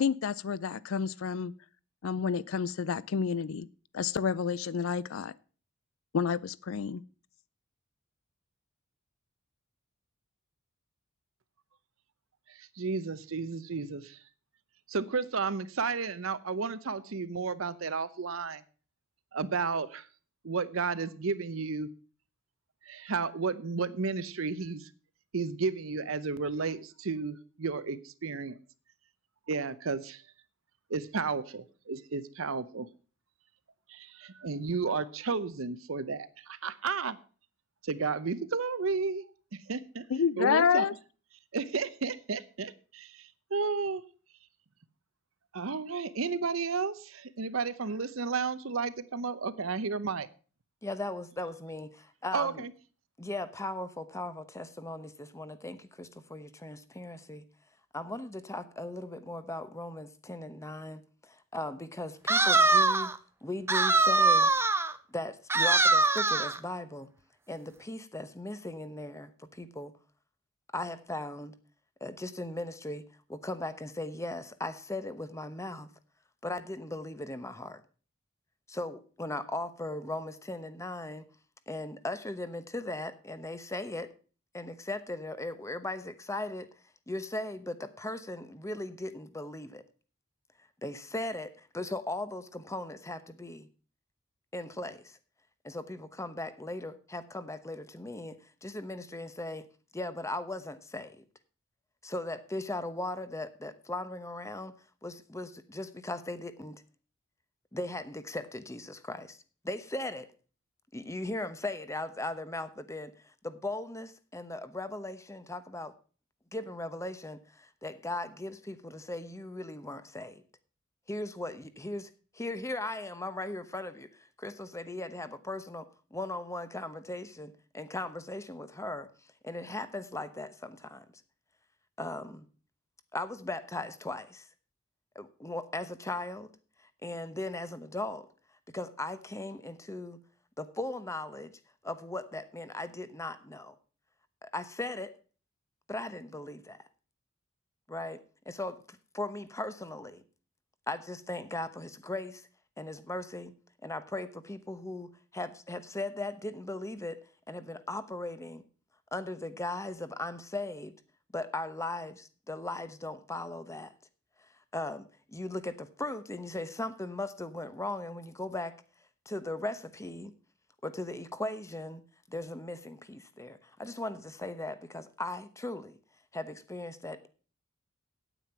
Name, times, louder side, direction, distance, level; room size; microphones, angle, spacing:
voice 1, 0.0-1.5 2.0-3.7 3.9-5.3 6.1-7.0 40.1-40.9, left 6 dB, 70° left, 0.4 m, -29 dB
voice 2, 12.5-14.2 14.9-18.6 19.3-20.1 20.4-21.9 22.9-24.9 25.3-28.5 29.5-30.2 30.9-32.9 33.9-37.2 37.8-39.3 39.5-40.0 40.4-40.9 41.5-44.0 45.5-50.3 52.3-52.7, right 4 dB, 75° right, 0.8 m, -32 dB
voice 3, 50.8-52.7 53.2-57.4 57.9-63.1 63.4-64.5 65.1-67.1 67.5-70.0 70.7-71.5 72.0-75.9 76.4-77.8 78.7-81.3 81.7-84.1 84.5-86.7 87.1-89.8 90.8-93.7 94.5-95.2 95.6-99.7 99.9-101.2 102.0-104.8 105.0-106.8 107.7-110.3 110.9-115.9 116.5-120.4 121.1-129.1 129.4-131.1 132.0-132.5 133.1-134.5 135.1-136.5 137.0-138.3 138.7-140.2 140.6-141.5 141.8-143.7 144.4-145.2 145.9-146.8 147.9-150.2 150.9-152.5 152.8-153.5 153.8-158.6 159.1-160.9 161.3-163.9 164.7-168.7 169.3-170.3 170.8-176.0 176.3-177.3, left 2 dB, 15° left, 0.9 m, -38 dB
sound 1, 62.3-63.2 63.7-64.9 65.5-66.6, right 3 dB, 10° right, 0.6 m, -23 dB
9.4 x 9.1 x 5.7 m
head